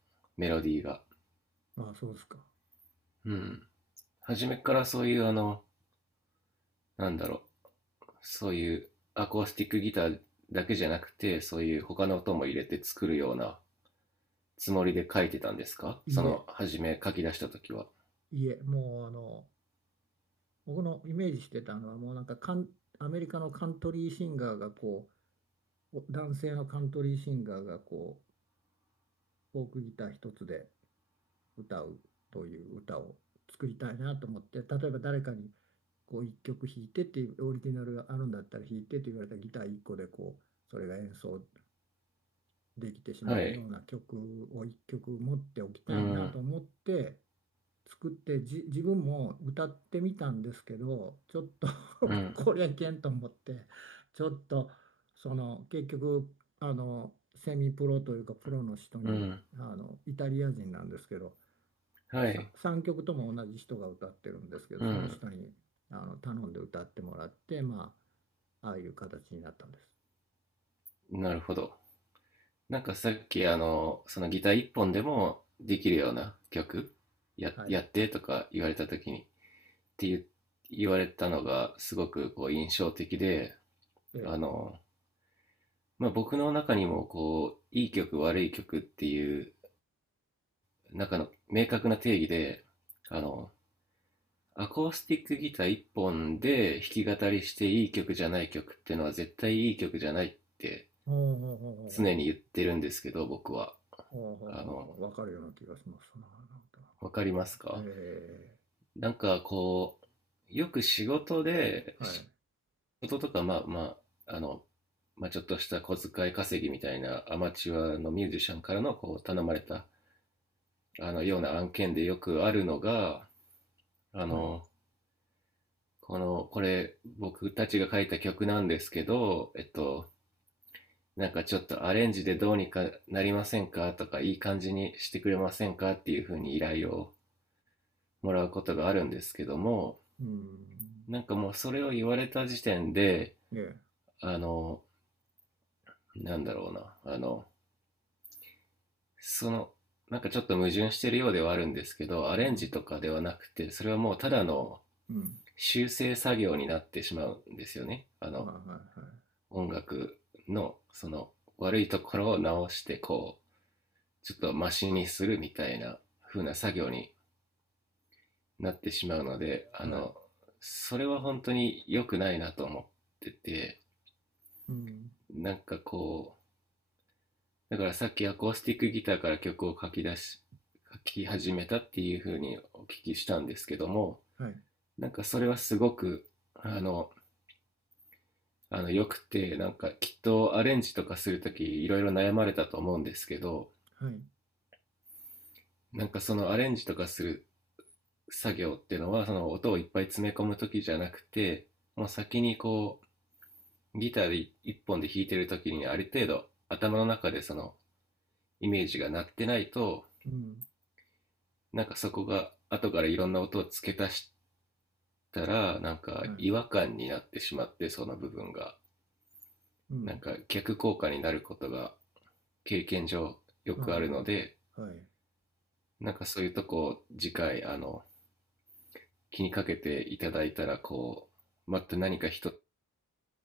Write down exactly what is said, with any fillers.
メロディーが。ああ、そうですか。うん。初めからそういうあの、なんだろう、そういうアコースティックギターだけじゃなくて、そういう他の音も入れて作るようなつもりで書いてたんですか？いえ、その初め書き出した時は。いえ、もうあの、僕のイメージしてたのは、もうなんかカン、アメリカのカントリーシンガーがこう、お男性のカントリーシンガーがこう、フォークギター一つで歌うという歌を作りたいなと思って、例えば誰かにこう一曲弾いてっていうオリジナルがあるんだったら弾いてと言われたギター一個でこうそれが演奏できてしまうような曲を一曲持っておきたいなと思って作ってじ自分も歌ってみたんですけど、ちょっとこれはいけんと思ってちょっとその結局あのセミプロというかプロの人に、うん、あのイタリア人なんですけど、はい、さんきょくとも同じ人が歌ってるんですけど、うん、その人にあの頼んで歌ってもらって、まあ、ああいう形になったんです。なるほど。なんかさっきあのそのギター一本でもできるような曲 や,、はい、やってとか言われた時にって言, 言われたのがすごくこう印象的で、ええ、あのまあ、僕の中にもこういい曲悪い曲っていう中の明確な定義で、あのアコースティックギター一本で弾き語りしていい曲じゃない曲っていうのは絶対いい曲じゃないって常に言ってるんですけど、僕はあの分かるような気がしますな。分かりますか？えー、なんかこうよく仕事で、はい、仕事とかまあまああのまあ、ちょっとした小遣い稼ぎみたいなアマチュアのミュージシャンからのこう頼まれたあのような案件でよくあるのが、あの、うん、このこれ僕たちが書いた曲なんですけど、えっとなんかちょっとアレンジでどうにかなりませんかとかいい感じにしてくれませんかっていう風に依頼をもらうことがあるんですけども、うん、なんかもうそれを言われた時点で、yeah. あのなんだろうな、あのそのなんかちょっと矛盾してるようではあるんですけど、アレンジとかではなくてそれはもうただの修正作業になってしまうんですよね。あの、うん、音楽のその悪いところを直してこうちょっとマシにするみたいな風な作業になってしまうので、あの、はい、それは本当に良くないなと思ってて、うん、なんかこうだからさっきアコースティックギターから曲を書き出し書き始めたっていう風にお聞きしたんですけども、はい、なんかそれはすごくあのあのよくて、なんかきっとアレンジとかするときいろいろ悩まれたと思うんですけど、はい、なんかそのアレンジとかする作業っていうのはその音をいっぱい詰め込むときじゃなくて、もう先にこうギターで一本で弾いてるときにある程度頭の中でそのイメージが鳴ってないと、うん、なんかそこが後からいろんな音を付け足したらなんか違和感になってしまって、その部分が、うん、なんか逆効果になることが経験上よくあるので、はいはい、なんかそういうとこを次回あの気にかけていただいたらこうまた何か一つ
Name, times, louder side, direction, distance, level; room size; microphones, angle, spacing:
voice 1, 0.4-1.0 3.2-3.6 4.2-5.6 7.0-7.4 8.2-8.9 9.2-10.2 10.5-13.6 14.6-17.8 43.2-43.6 45.9-46.3 52.1-52.3 59.0-59.4 62.1-62.4 64.8-65.2 71.1-71.7 72.7-76.9 77.4-79.2 79.5-79.6 80.0-80.2 80.7-83.5 84.2-84.7 86.0-89.5 90.9-92.6 93.1-93.5 94.6-100.3 100.6-100.8 101.9-103.7 104.5-104.9 107.0-108.1 109.0-109.9 110.5-112.2 113.0-113.9 114.3-114.6 115.2-119.8 121.0-123.2 124.1-124.6 126.0-130.0 130.7-130.8 131.2-137.1 138.2-139.9 141.1-143.3 144.2-144.8 146.1-147.4 148.4-148.5 149.2-149.7 150.1-154.8 155.6-158.5 159.5-160.1 160.5-161.3 161.6-163.3 164.2-166.0 166.2-167.1 168.6-170.1 170.6-172.8 173.2-173.7 175.3-176.3 177.7-180.4 180.9-184.2 185.0-186.2 186.6-187.1 188.7-193.6 195.9-197.4 198.3-201.6 202.0-202.9 203.9-206.4 206.7-207.7 208.6-210.0 211.7-214.3 215.3-218.7 220.0-221.9 222.6-223.3 223.7-224.5 226.0-228.0 228.9-229.0 229.3-231.2 231.7-232.5, right 1 dB, 10° right, 1.6 m, -32 dB
voice 2, 1.8-2.4 16.1-16.4 18.3-19.5 20.7-22.7 23.0-25.1 25.9-28.2 29.5-30.7 31.6-32.0 32.3-33.2 33.6-35.5 36.1-40.4 40.7-41.5 42.8-47.2 48.0-54.9 55.2-56.3 56.6-59.3 59.5-61.3 62.4-65.5 65.9-67.9 68.6-69.8 77.6-77.8 84.1-84.4 101.1-102.1 104.1-106.9 107.3-107.4 107.7-108.5 112.0-112.3 124.3-124.5 140.2-141.1 143.5-143.8 152.4-152.7 155.1-155.4 158.4-159.2 169.8-170.1 174.7-175.1 184.4-184.6 194.0-194.3 210.2-210.6 216.2-216.5 219.9-220.2 223.8-224.2 224.8-225.1, right 5 dB, 35° right, 0.7 m, -37 dB
11.5 x 4.2 x 3.5 m
cardioid pair, 40°, 36 cm